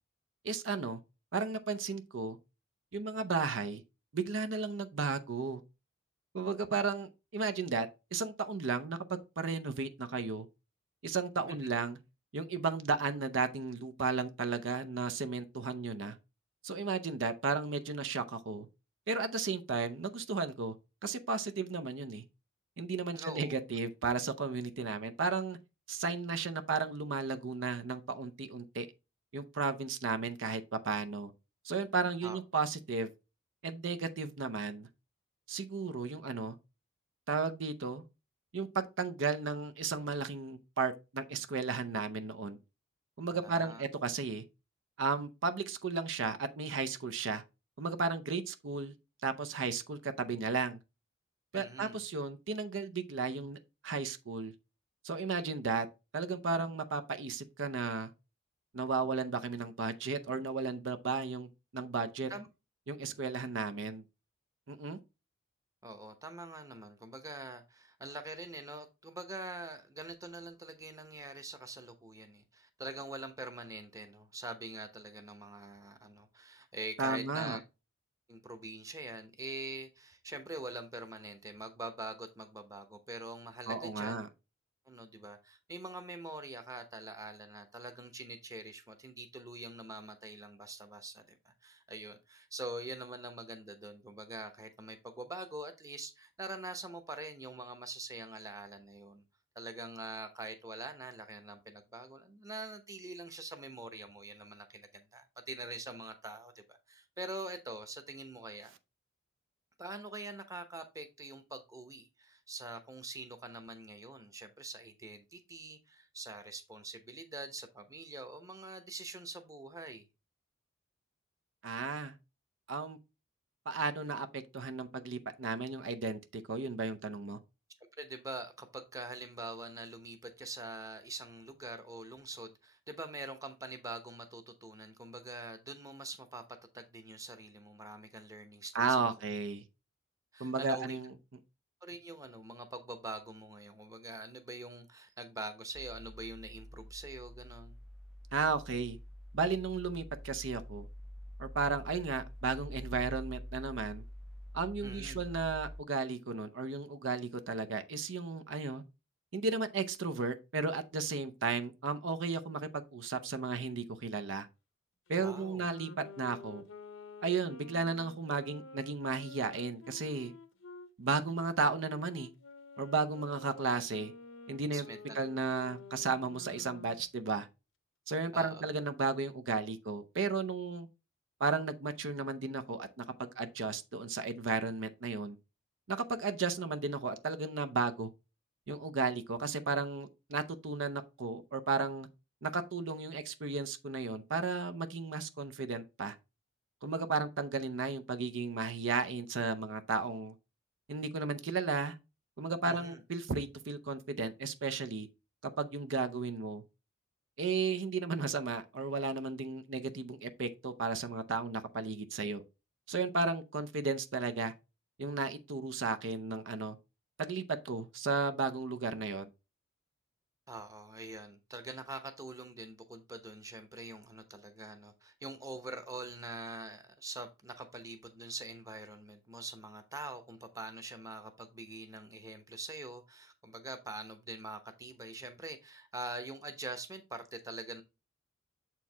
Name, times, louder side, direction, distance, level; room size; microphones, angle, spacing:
voice 1, 0.4-1.0 1.3-2.4 2.9-3.8 4.1-5.6 6.3-9.0 9.4-10.5 11.0-12.0 12.3-16.2 16.6-18.7 19.1-20.8 21.0-22.2 22.8-25.6 25.9-28.9 29.3-31.3 31.6-33.1 33.6-34.9 35.5-36.6 37.3-38.0 38.5-42.6 43.2-44.4 45.0-47.4 47.8-48.9 49.2-50.8 51.5-53.6 53.8-54.5 55.0-55.9 56.1-58.1 58.7-62.3 62.9-64.0 64.7-65.0 77.0-77.6 83.7-84.3 121.6-122.1 122.7-123.0 123.7-127.4 138.7-139.6 140.4-141.1 148.3-149.0 149.3-150.9 151.4-154.0 154.5-158.8 159.3-164.5 165.1-165.9 166.2-166.6 167.2-170.3 171.0-172.3 172.8-174.1 174.5-174.8 175.1-177.5 178.1-180.9 181.4-185.4 185.9-188.1 188.7-192.1 192.4-196.2 196.8-200.3 200.9-201.9 202.4-205.1 205.6-206.6 207.4-212.4 212.9-214.5 215.0-216.8 217.2-219.3, right 4 dB, 75° right, 0.6 m, -34 dB
voice 2, 23.1-23.6 32.2-32.4 43.3-43.8 51.5-52.0 62.3-62.5 63.1-63.2 65.8-77.6 78.3-84.2 84.9-99.2 99.6-108.7 109.8-120.1 128.0-136.4 136.7-139.2 140.3-141.0 141.8-147.8 154.8-155.2 165.2-165.7 174.7-175.2 178.3-178.7 202.6-203.0 220.5-237.8, right 2 dB, 15° right, 0.9 m, -45 dB
sound 1, 145.7-155.8, equal, ahead, 0.3 m, -47 dB
Wind instrument woodwind instrument, 165.1-170.9 171.6-177.1, left 3 dB, 80° left, 0.8 m, -50 dB
7.1 x 4.6 x 3.4 m
head